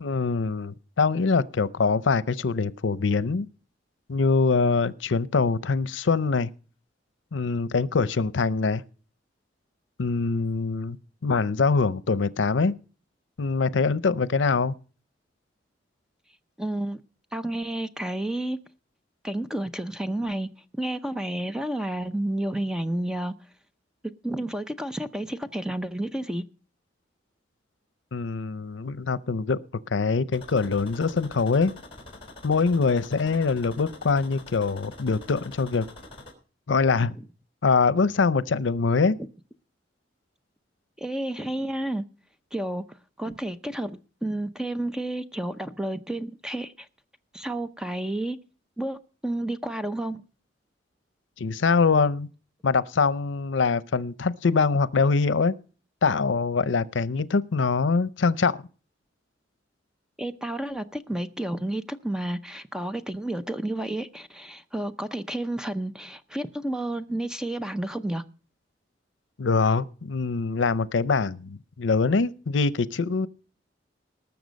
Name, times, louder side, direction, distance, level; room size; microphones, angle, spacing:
voice 1, 0.0-3.5 4.1-6.5 7.3-8.8 10.0-11.0 11.2-12.7 13.4-14.7 28.1-29.6 29.9-31.7 32.4-35.9 36.7-37.1 37.6-39.2 51.4-52.3 52.6-55.5 56.0-58.6 69.4-73.3, left 4 dB, 85° left, 0.6 m, -23 dB
voice 2, 16.6-17.0 17.3-18.6 19.2-23.3 24.2-26.4 41.0-42.0 42.5-42.8 43.2-46.9 47.3-48.4 48.8-50.2 60.2-68.2, right 1 dB, 5° right, 0.6 m, -31 dB
sound 1, 30.3-36.3, left 2 dB, 30° left, 3.7 m, -45 dB
19.5 x 7.1 x 5.2 m
head